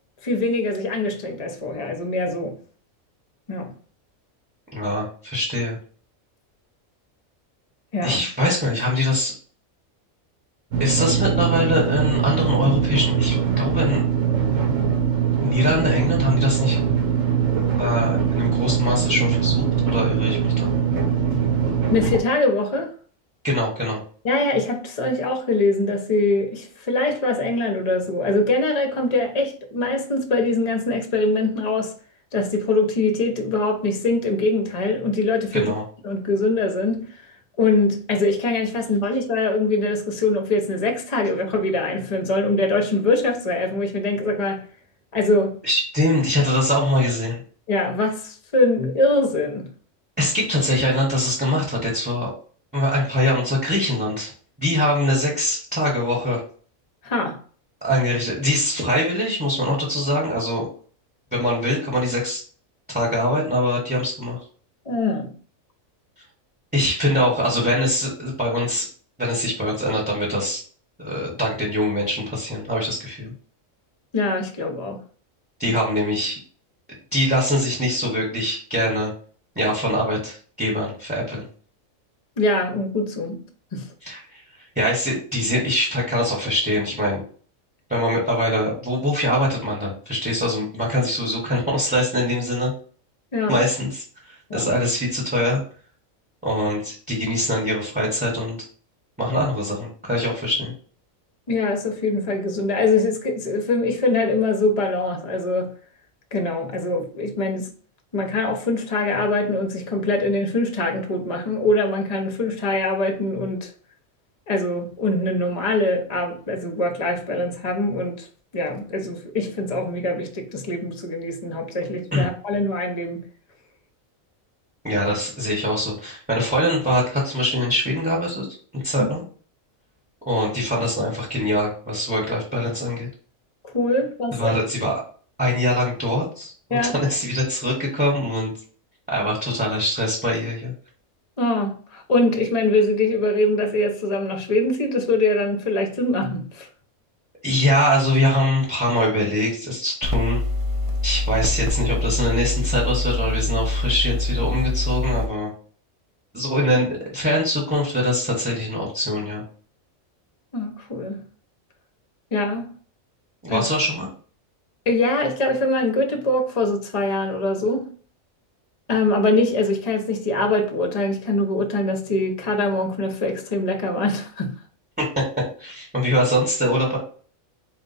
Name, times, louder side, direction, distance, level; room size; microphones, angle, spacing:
voice 1, 0.2-2.5 3.5-3.7 7.9-8.2 21.9-22.9 24.2-31.9 32.3-35.7 36.0-37.0 37.6-44.6 45.1-45.5 47.7-49.7 57.0-57.4 64.9-65.3 74.1-75.0 75.7-75.8 82.4-83.4 83.7-83.8 93.3-93.6 94.5-94.7 101.5-105.7 106.3-107.7 108.1-113.7 114.5-118.3 118.5-123.2 129.0-129.1 133.7-134.5 136.7-136.9 141.4-146.7 160.5-161.2 162.3-162.7 163.5-163.6 164.9-167.8 168.9-174.5, left 2 dB, 35° left, 0.6 m, -23 dB
voice 2, 4.7-5.8 8.0-9.4 10.8-14.0 15.4-16.8 17.8-20.7 23.4-24.0 35.5-35.8 45.6-47.4 50.2-52.3 52.7-54.3 54.6-56.4 57.8-60.7 61.3-62.4 62.9-64.4 66.7-68.9 69.2-70.6 71.0-73.3 75.6-76.4 77.1-79.1 79.5-81.4 84.0-84.2 84.7-87.2 87.9-92.7 93.5-94.0 94.5-95.6 96.4-98.6 99.2-100.7 122.1-122.2 124.8-128.5 128.7-129.2 130.2-133.1 134.4-135.0 135.4-136.5 136.9-138.5 139.1-140.7 147.4-150.4 151.0-155.5 156.3-159.4 163.4-164.1 175.0-177.0, left 1 dB, 10° right, 1.0 m, -23 dB
sound 1, 10.7-22.2, right 7 dB, 70° right, 1.2 m, -21 dB
sound 2, 150.0-155.3, left 2 dB, 50° right, 0.3 m, -24 dB
4.1 x 2.4 x 4.0 m
omnidirectional pair, 1.4 m